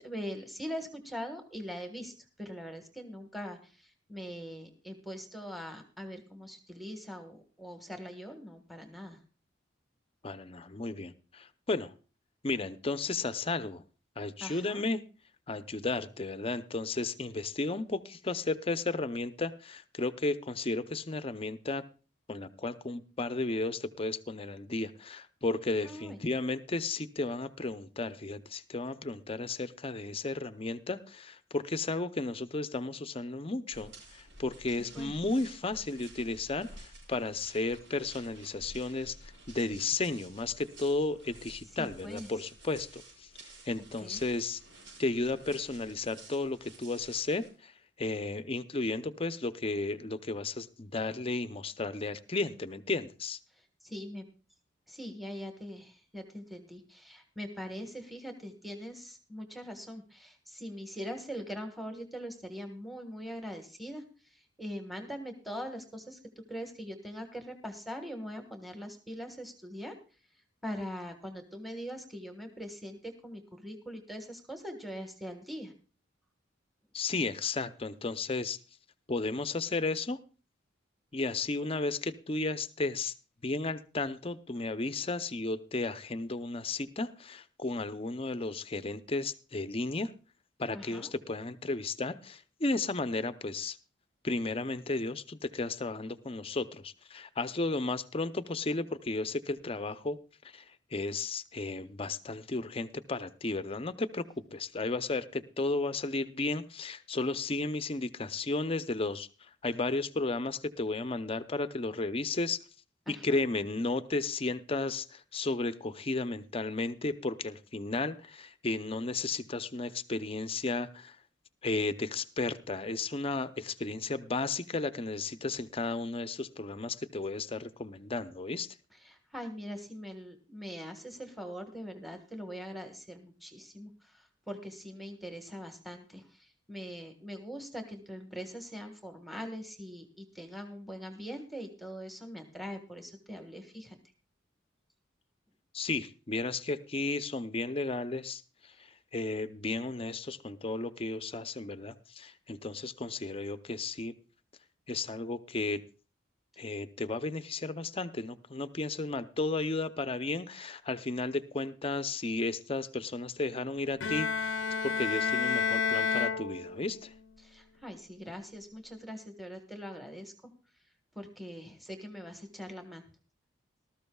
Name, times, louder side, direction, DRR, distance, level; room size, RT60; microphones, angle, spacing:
voice 1, 0.0-9.2 14.4-14.8 25.8-26.2 34.9-35.1 41.8-42.3 44.0-44.2 53.6-54.2 54.9-66.2 66.5-69.9 70.6-75.7 90.7-91.1 113.1-113.4 128.9-144.0 167.4-170.3 171.1-173.0, equal, ahead, 5 dB, 1.4 m, -42 dB
voice 2, 10.2-11.9 12.4-13.8 14.2-15.0 15.5-21.8 22.3-44.6 45.0-47.7 48.0-53.4 76.9-78.6 79.1-80.2 81.1-83.1 83.4-90.1 90.6-93.8 94.2-100.2 100.5-100.6 100.9-109.3 109.6-112.6 113.1-121.2 121.6-128.7 145.7-148.4 149.1-154.1 154.9-155.8 156.6-164.6 164.8-167.1, left 3 dB, 30° left, 12 dB, 0.6 m, -34 dB
sound 1, 33.7-47.5, right 2 dB, 80° right, 7.0 m, -53 dB
Bowed string instrument, 164.0-167.1, left 6 dB, 80° left, 0.6 m, -30 dB
19.0 x 13.5 x 2.3 m, 0.35 s
head